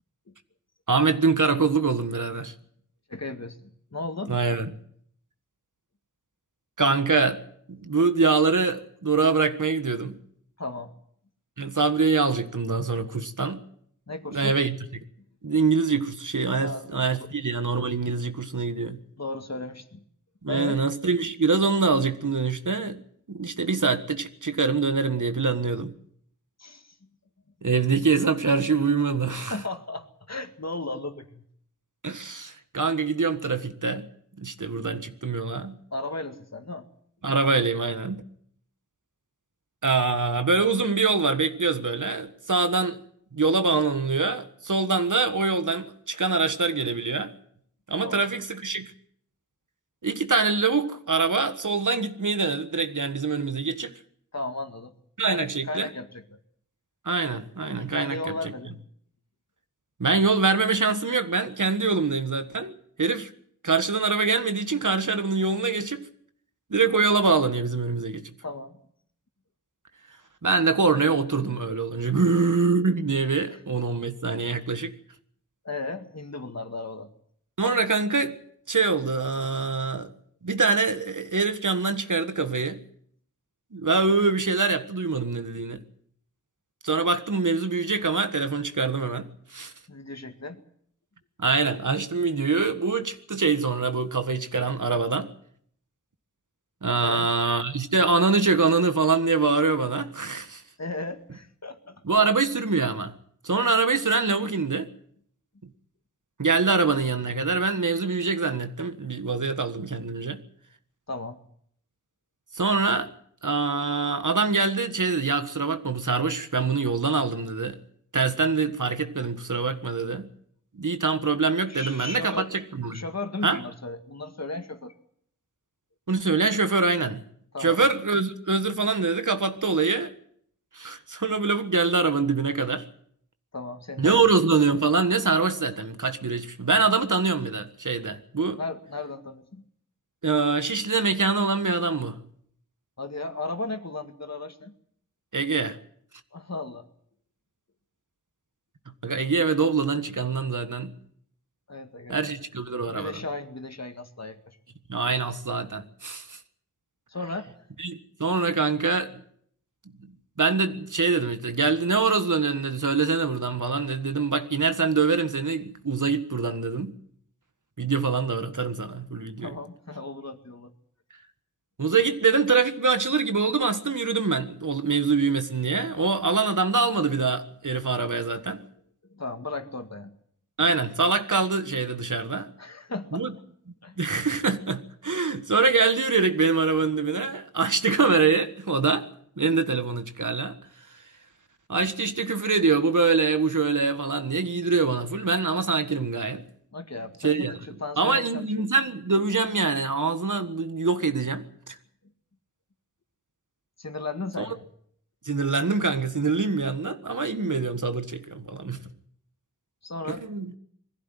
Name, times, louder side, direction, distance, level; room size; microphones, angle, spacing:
voice 1, 0.9-2.5 4.3-4.7 6.8-7.4 7.7-10.2 11.6-13.6 14.3-14.8 15.4-19.0 20.4-23.0 23.3-25.9 27.6-29.6 32.0-34.1 34.4-35.8 37.2-38.2 39.8-43.0 43.3-47.3 47.9-48.9 50.0-53.9 55.2-55.9 57.0-58.3 60.0-63.3 63.6-66.1 66.7-68.3 70.4-74.9 77.6-78.4 78.7-80.1 80.4-82.8 83.7-85.8 86.8-89.7 91.4-95.3 96.8-100.6 102.0-103.1 103.4-104.9 106.4-110.4 112.5-113.1 113.4-117.8 118.1-120.3 120.7-123.0 123.4-123.6 126.1-127.2 127.6-130.1 130.7-132.9 134.0-138.6 140.2-142.2 145.3-145.8 149.0-150.9 152.1-153.2 154.9-156.4 157.8-159.1 160.4-167.0 167.8-169.5 171.8-178.6 180.6-182.5 183.1-183.3 184.0-189.1 189.4-190.6 191.7-196.4 197.2-197.5 198.0-201.7 204.4-204.5 205.2-208.8 210.1-210.5, right 4 dB, 70° right, 1.6 m, -24 dB
voice 2, 3.1-4.3 10.6-10.9 14.1-14.6 16.6-17.3 19.2-20.0 20.5-20.8 26.6-27.0 29.3-31.4 35.9-36.9 48.0-48.2 54.3-54.9 55.2-56.2 57.9-58.8 68.4-68.8 75.6-77.1 89.9-90.6 97.0-97.3 100.8-102.2 111.1-111.4 121.7-122.5 122.9-124.9 127.5-127.8 133.5-134.4 138.5-139.6 143.0-144.7 146.3-146.8 151.7-152.2 152.9-154.4 157.1-157.5 169.4-170.7 179.1-180.1 182.6-183.3 183.8-184.0 196.7-198.5 203.8-204.6 209.8-210.2, left 2 dB, 55° left, 2.0 m, -35 dB
21.0 x 15.5 x 9.2 m
wide cardioid pair, 40°, 32 cm